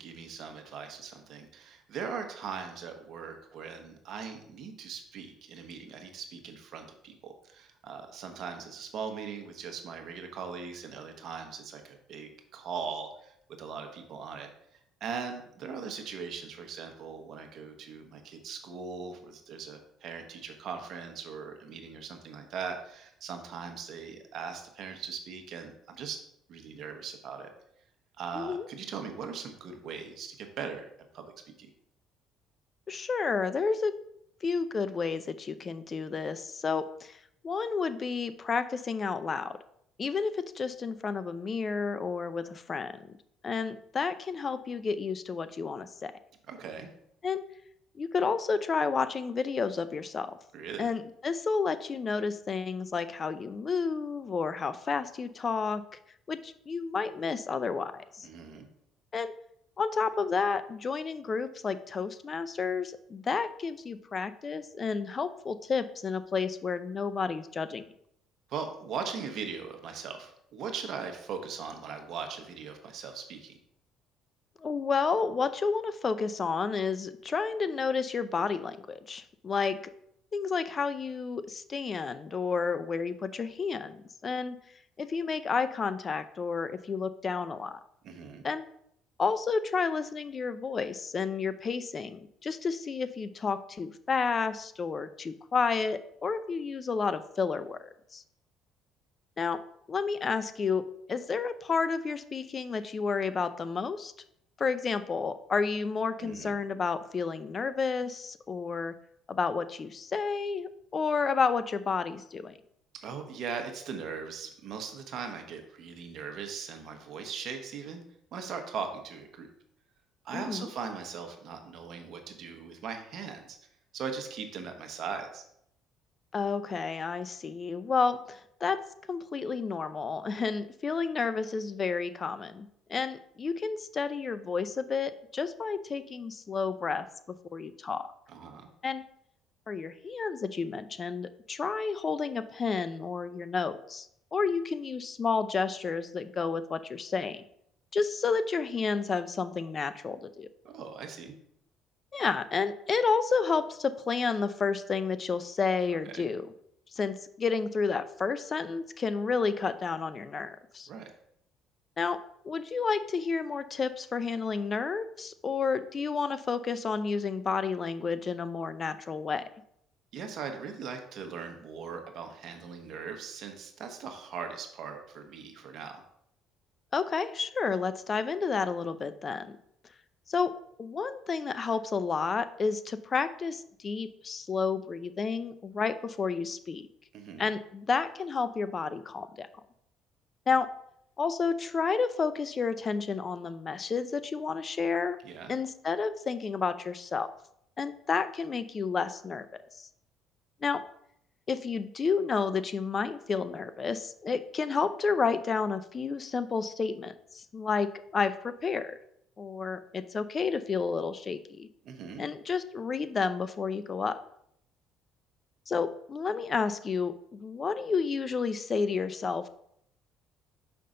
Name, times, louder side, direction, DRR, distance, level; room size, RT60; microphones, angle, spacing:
voice 1, 0.0-26.2 26.5-27.5 28.2-30.9 31.1-31.7 46.5-46.9 50.5-50.9 58.2-58.7 68.5-73.6 88.0-88.4 106.2-106.5 112.9-118.0 118.3-119.5 120.2-123.6 123.9-125.4 138.3-138.7 150.6-151.4 156.1-156.3 160.9-161.1 170.1-176.0 187.1-187.5 195.2-195.5 211.8-212.3, right 6 dB, 60° right, 5 dB, 1.1 m, -40 dB
voice 2, 28.3-28.7 32.9-34.0 34.4-39.5 40.0-42.9 43.4-46.1 47.2-47.4 47.9-50.3 50.8-55.8 56.3-58.3 59.1-59.3 59.8-67.9 74.6-79.8 80.3-84.6 85.0-87.8 88.4-88.7 89.2-98.2 99.4-99.6 99.9-104.1 104.6-108.9 109.3-112.6 120.3-120.7 126.3-128.8 129.1-137.1 137.5-138.1 138.8-139.0 139.7-147.4 147.9-150.5 152.1-156.5 156.9-160.9 162.0-162.2 162.4-169.4 176.9-179.6 180.3-180.5 180.8-186.9 187.4-189.5 190.5-190.7 191.2-195.2 195.5-197.3 197.8-199.9 200.6-200.8 201.5-209.0 209.4-211.7 212.2-214.2 215.7-219.5, left 5 dB, 40° left, 13 dB, 0.5 m, -31 dB
5.7 x 5.3 x 3.8 m, 0.73 s
supercardioid pair, 70°, 0 cm